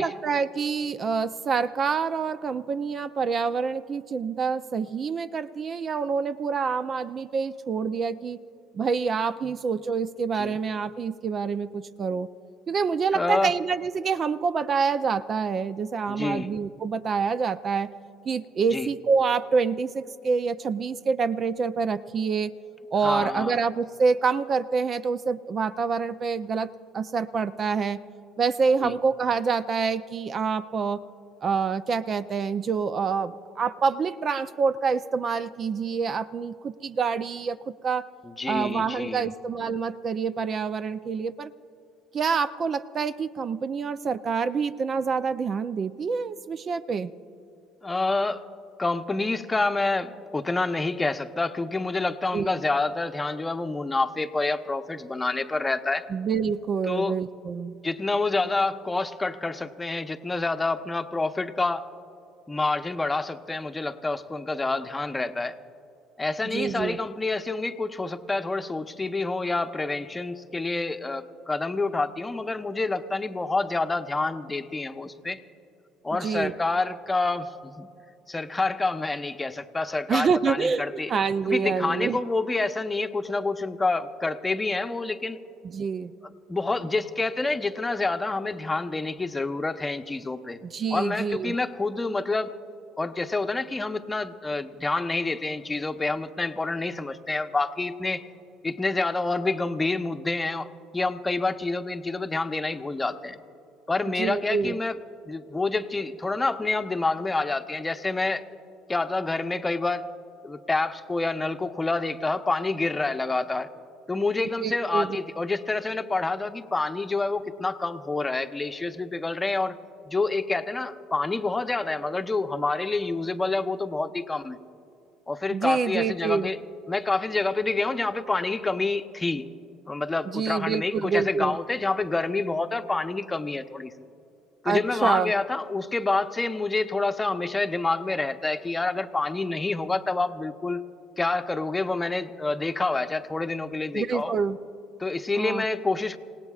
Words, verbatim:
लगता है कि अ, सरकार और कंपनियाँ पर्यावरण की चिंता सही में करती हैं या उन्होंने पूरा आम आदमी पे ही छोड़ दिया कि भई आप ही सोचो इसके बारे जी। में, आप ही इसके बारे में कुछ करो? क्योंकि मुझे लगता है कई अ, बार जैसे कि हमको बताया जाता है, जैसे आम जी, आदमी को बताया जाता है कि जी। एसी को आप छब्बीस के या छब्बीस के टेम्परेचर पे रखिए और हाँ, अगर हाँ। आप उससे कम करते हैं तो उससे वातावरण पे गलत असर पड़ता है। वैसे ही जी, हमको कहा जाता है कि आप अ, क्या कहते हैं जो अ, आप पब्लिक ट्रांसपोर्ट का इस्तेमाल कीजिए, अपनी खुद की गाड़ी या खुद का जी, अ, जी। वाहन का इस्तेमाल मत करिए पर्यावरण के लिए। पर क्या आपको लगता है कि कंपनी और सरकार भी इतना ज़्यादा ध्यान देती है इस विषय पे? अ, कंपनीज़ का मैं उतना नहीं कह सकता क्योंकि मुझे लगता है उनका जी, ज़्यादातर ध्यान जो है वो मुनाफ़े पर या प्रॉफ़िट्स बनाने पर रहता है। बिल्कुल, तो बिल्कुल। जितना वो ज़्यादा कॉस्ट कट कर सकते हैं, जितना ज़्यादा अपना प्रॉफ़िट का मार्जिन बढ़ा सकते हैं, मुझे लगता है उस पे उनका ज़्यादा ध्यान रहता है। ऐसा नहीं है जी, सारी जी। कंपनी ऐसी होंगी, कुछ हो सकता है थोड़े सोचती भी हों या प्रिवेंशन्स के लिए अ, कदम भी उठाती हों, मगर मुझे लगता नहीं बहुत ज़्यादा ध्यान देती हैं वो उस पे। और जी। सरकार का सरकार का मैं नहीं कह सकता, सरकार पता नहीं करती हाँ क्योंकि जी, हाँ दिखाने को जी। वो भी ऐसा नहीं है, कुछ ना कुछ उनका करते भी हैं वो, लेकिन जी। अ, बहुत जिस कहते हैं ना जितना ज़्यादा हमें ध्यान देने की ज़रूरत है इन चीज़ों पे जी, और मैं जी। क्योंकि मैं खुद मतलब और जैसे होता है ना कि हम इतना अ, ध्यान नहीं देते हैं इन चीज़ों पे, हम इतना इम्पोर्टेंट नहीं समझते हैं, बाकी इतने इतने ज़्यादा और भी गंभीर मुद्दे हैं कि हम कई बार चीज़ों पे इन चीज़ों पे ध्यान देना ही भूल जाते हैं। पर जी, मेरा क्या है कि जी। मैं ज वो जब चीज़ थोड़ा ना अपने आप दिमाग में आ जाती हैं, जैसे मैं क्या होता है घर में कई बार टैप्स को या नल को खुला देखता था, पानी गिर रहा है लगातार। तो मुझे एकदम जी, से जी, आती थी जी। और जिस तरह से मैंने पढ़ा था कि पानी जो है वो कितना कम हो रहा है, ग्लेशियर्स भी पिघल रहे हैं और जो एक कहते हैं ना पानी बहुत ज़्यादा है मगर जो हमारे लिए यूज़ेबल है वो तो बहुत ही कम है। और फिर जी, काफ़ी जी, ऐसी जी। जगह पे मैं काफ़ी जगह पे भी गया हूँ जहाँ पे पानी की कमी थी। अ, मतलब जी, उत्तराखंड में ही बिल्कुल, कुछ ऐसे बिल्कुल। गाँव थे जहाँ पे गर्मी बहुत है और पानी की कमी है थोड़ी-सी। तो जब मैं अच्छा। वहाँ गया था उसके बाद से मुझे थोड़ा-सा हमेशा ये दिमाग में रहता है कि यार अगर पानी नहीं होगा तब आप बिल्कुल क्या करोगे वो मैंने अ, देखा हुआ है, चाहे थोड़े दिनों के लिए देखा हो। बिल्कुल। तो इसीलिए हाँ। मैं कोशिश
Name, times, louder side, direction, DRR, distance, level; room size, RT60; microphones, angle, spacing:
voice 1, 0.0-8.4 8.7-12.3 12.7-17.9 18.3-22.5 22.9-28.0 28.4-31.0 31.4-38.1 38.5-41.5 42.1-47.1 52.3-52.6 56.1-57.7 66.5-67.0 76.1-76.5 80.1-80.8 81.1-82.2 85.6-86.1 90.6-91.6 104.2-104.8 114.6-115.2 125.5-126.5 130.3-131.6 134.7-135.3 143.9-144.6 145.4-145.6, right 5 dB, 45° right, 13 dB, 0.5 m, -27 dB
voice 2, 13.1-13.5 16.1-16.5 18.7-18.9 23.0-23.6 28.8-29.0 38.2-39.3 47.8-48.5 48.8-56.1 56.9-57.2 57.8-61.9 62.5-65.6 66.2-75.4 76.0-77.9 78.3-81.1 81.5-85.4 86.5-90.6 90.9-92.5 93.0-98.2 98.6-103.4 103.9-105.0 105.3-108.6 108.9-110.1 110.4-113.7 114.1-119.8 120.1-124.6 125.3-126.6 126.9-129.5 129.9-133.9 134.6-140.8 141.2-144.3 145.0-146.2, left 3 dB, 20° left, 8 dB, 0.9 m, -28 dB
28.0 x 17.5 x 2.4 m, 2.7 s
hypercardioid pair, 65°, 0 cm